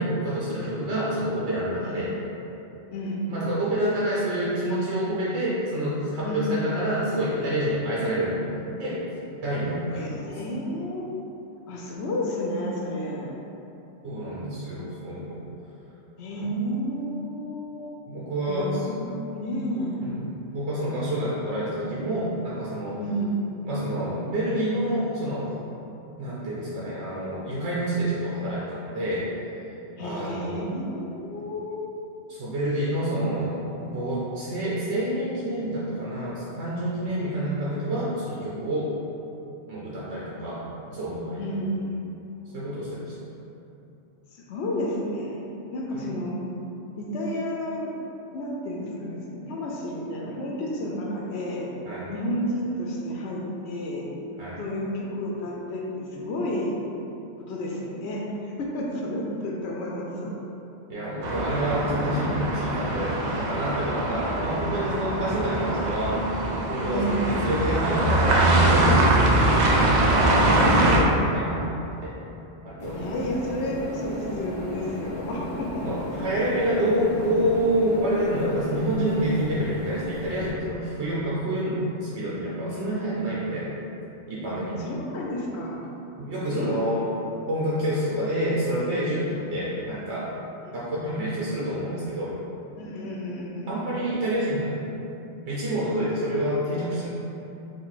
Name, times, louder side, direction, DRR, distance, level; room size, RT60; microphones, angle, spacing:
voice 1, 0.0-2.1 3.3-9.0 9.4-10.1 14.0-15.4 16.4-16.5 18.1-18.8 20.0-23.0 23.6-25.5 26.2-29.3 30.0-30.7 32.3-38.9 39.7-41.4 42.5-43.1 45.9-46.1 51.9-52.1 54.4-54.6 60.9-66.2 66.7-69.0 69.3-72.1 72.6-73.0 75.8-83.7 84.3-84.8 86.2-87.1 87.5-90.3 90.7-92.4 93.7-94.9 95.5-97.1, right 1 dB, 80° right, -7 dB, 1.0 m, -28 dB
voice 2, 2.9-3.3 6.2-6.5 9.8-11.2 11.7-13.3 16.2-17.9 18.5-19.0 19.3-20.1 23.0-23.4 30.0-32.0 37.0-37.3 41.4-42.0 44.3-45.4 45.7-46.4 47.0-47.9 48.3-51.7 52.1-54.1 54.6-56.8 57.4-60.3 61.9-62.2 66.8-67.4 72.9-75.9 82.7-82.9 84.5-85.8 86.5-87.0 89.2-89.5 90.7-90.8 92.8-93.8, equal, 80° left, -2 dB, 0.9 m, -31 dB
sound 1, 61.2-71.0, right 1 dB, 55° right, 0.5 m, -22 dB
sound 2, 72.8-80.5, left 1 dB, 40° left, 0.5 m, -35 dB
4.3 x 2.6 x 4.0 m, 2.9 s
omnidirectional pair, 1.1 m